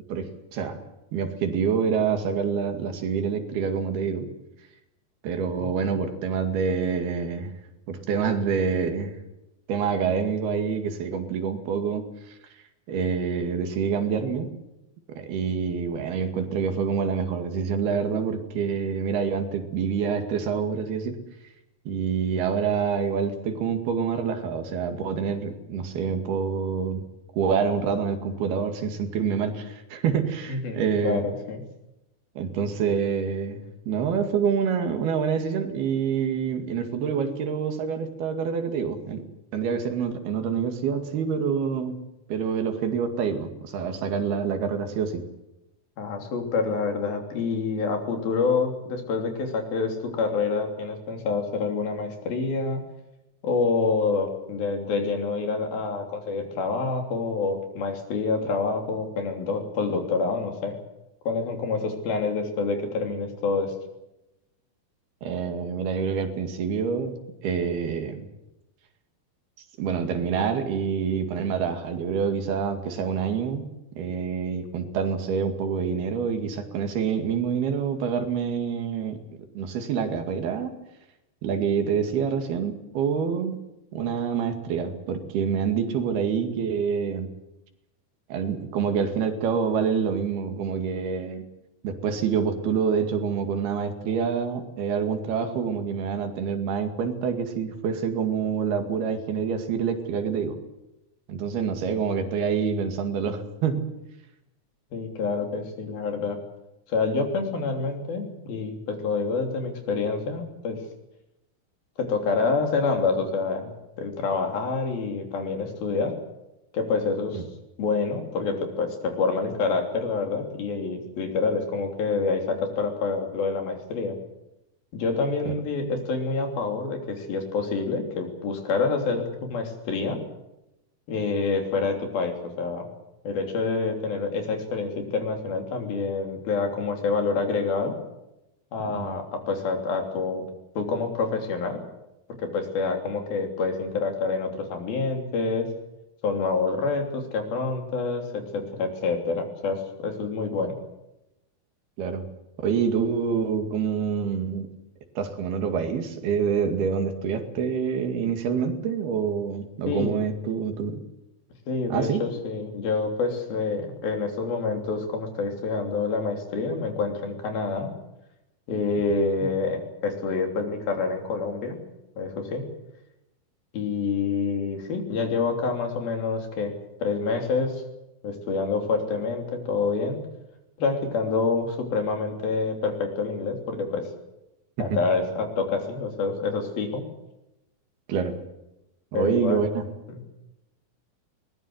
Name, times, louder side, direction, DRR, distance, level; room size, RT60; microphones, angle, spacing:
voice 1, 0.1-0.8 1.1-4.3 5.2-7.5 7.9-9.2 9.7-12.4 12.9-14.5 15.2-21.2 21.9-27.0 27.3-31.2 32.4-39.2 39.5-42.0 42.3-45.2 65.2-67.2 67.4-68.3 69.8-73.7 74.0-79.2 79.6-80.7 81.4-83.6 83.9-87.3 88.3-91.5 91.8-100.6 101.3-103.8 117.3-117.4 125.4-125.6 138.9-139.2 152.0-152.2 152.6-154.7 155.2-161.0 161.9-162.3 169.4-169.5 184.8-185.0 188.1-188.4 189.1-189.9, right 6 dB, 90° right, 6 dB, 4.2 m, -27 dB
voice 2, 5.6-6.0 30.5-31.6 46.0-52.8 53.4-60.8 61.3-63.7 104.9-106.4 106.9-110.8 112.0-116.1 116.7-117.4 117.8-124.2 124.9-130.2 131.1-132.9 133.2-138.0 138.7-140.5 140.8-141.8 142.4-145.7 146.2-150.8 159.9-160.1 161.7-167.9 168.7-171.8 172.2-172.6 173.7-176.7 177.0-177.8 178.2-180.2 180.8-184.1 184.8-187.0 189.1-189.6 190.1-190.2, left 4 dB, 70° left, 4 dB, 5.1 m, -27 dB
22.0 x 20.5 x 8.0 m, 0.91 s
omnidirectional pair, 4.3 m